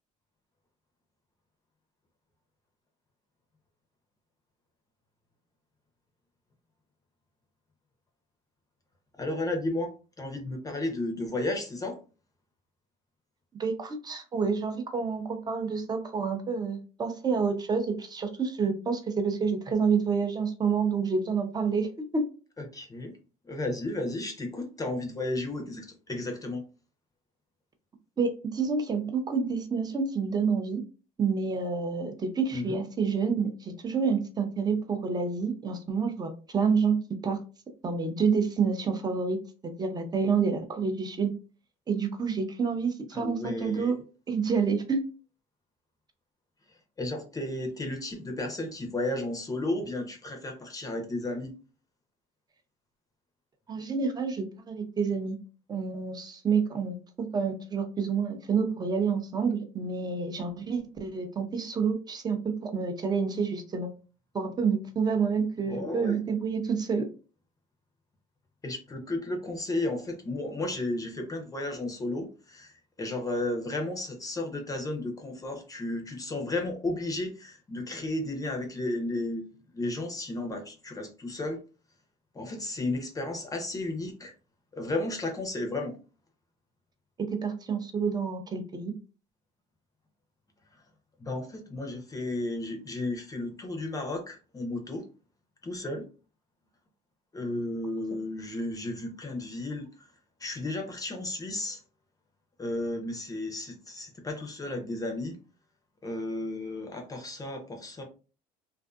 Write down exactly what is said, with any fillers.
Alors voilà, dis-moi, t'as envie de me parler de, de voyage, c'est ça? Bah, écoute, ouais, j'ai envie qu'on qu'on parle de ça pour un peu, heu, penser à autre chose et puis surtout, je pense que c'est parce que j'ai très envie de voyager en ce moment, donc j'ai besoin d'en parler. Ok. Vas-y, vas-y, je t'écoute. T'as envie de voyager où exact- exactement? Mais disons qu'il y a beaucoup de destinations qui me donnent envie, mais heu, depuis que je suis Mhm. assez jeune, j'ai toujours eu un petit intérêt pour l'Asie et en ce moment, je vois plein de gens qui partent dans mes deux destinations favorites, c'est-à-dire la Thaïlande et la Corée du Sud et du coup, j'ai qu'une envie, c'est de Ah faire mon sac à dos ouais. et d'y aller. Et genre, t'es, t'es le type de personne qui voyage en solo ou bien tu préfères partir avec des amis? En général, je pars avec des amis. On se met on trouve quand même toujours plus ou moins un créneau pour y aller ensemble, mais j'ai envie de tenter solo, tu sais, un peu pour me challenger justement, pour un peu me prouver à moi-même que je peux me Ouais. débrouiller toute seule. Et je peux que te le conseiller. En fait, moi, moi j'ai, j'ai fait plein de voyages en solo. Et genre, euh, vraiment, ça te sort de ta zone de confort. Tu, tu te sens vraiment obligé de créer des liens avec les, les, les gens, sinon bah, tu, tu restes tout seul. En fait, c'est une expérience assez unique. Vraiment, je te la conseille, vraiment. Et tu parti en solo dans quel pays? Bah, en fait, moi, j'ai fait, j'ai j'ai fait le tour du Maroc en moto, tout seul. Incroyable. Euh, j'ai j'ai vu plein de villes. Je suis déjà parti en Suisse, euh, mais c'est, c'est- c'était pas tout seul avec des amis. Euh, à part ça, à part ça.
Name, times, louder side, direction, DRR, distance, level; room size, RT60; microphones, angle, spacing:
voice 1, 9.2-12.0 22.6-23.1 23.5-26.6 32.5-32.8 43.1-44.0 46.7-51.5 65.7-66.2 68.6-81.6 82.3-84.3 84.7-85.9 91.2-95.1 95.6-96.1 97.3-100.1 100.4-101.8 102.6-105.4 106.0-108.0, left 2 dB, 20° left, 3 dB, 0.6 m, -33 dB
voice 2, 13.6-22.3 28.2-30.8 31.2-37.0 37.2-37.4 37.8-39.4 39.6-41.3 41.9-44.0 44.3-45.0 53.7-55.4 55.7-63.9 64.3-67.1 87.2-88.9, right 5 dB, 25° right, 6 dB, 0.6 m, -28 dB
2.5 x 2.5 x 2.3 m, 0.34 s
supercardioid pair, 100°, 16 cm